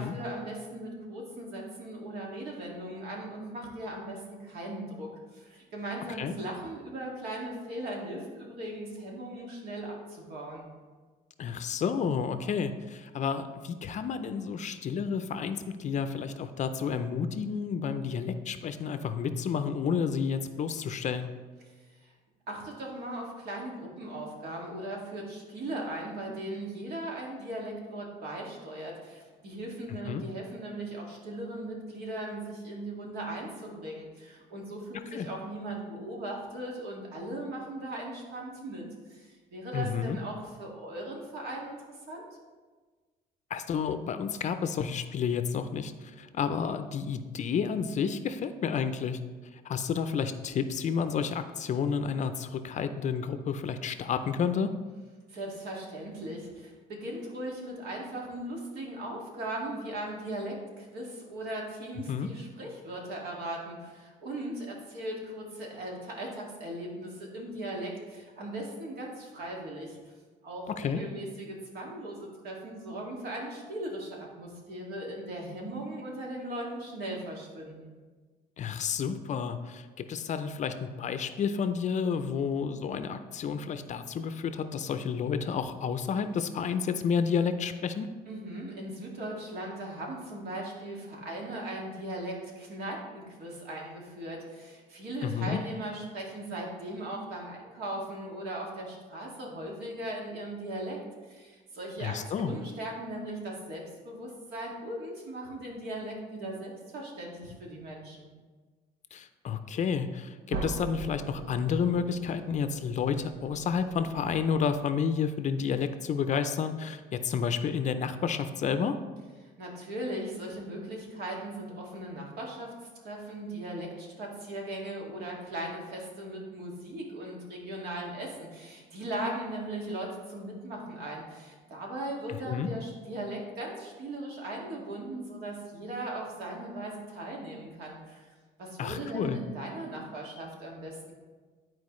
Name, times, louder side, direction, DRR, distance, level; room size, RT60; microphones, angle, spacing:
voice 1, 0.0-10.7 22.0-22.1 22.5-38.8 39.1-42.2 55.3-70.0 70.4-77.9 88.2-101.0 101.3-108.3 119.4-138.3 138.6-141.1, right 1 dB, 70° right, -2 dB, 2.1 m, -38 dB
voice 2, 11.4-21.3 30.1-30.2 35.1-35.3 39.7-40.2 43.5-49.2 49.5-54.7 62.1-62.3 70.8-71.0 78.6-88.1 95.2-95.6 102.0-102.6 109.1-118.9 132.5-132.7 138.8-139.4, left 6 dB, 45° left, 10 dB, 0.5 m, -30 dB
sound 1, 110.5-115.3, right 4 dB, 90° right, 0.9 m, -41 dB
11.5 x 4.5 x 3.1 m, 1.4 s
cardioid pair, 110°, 17 cm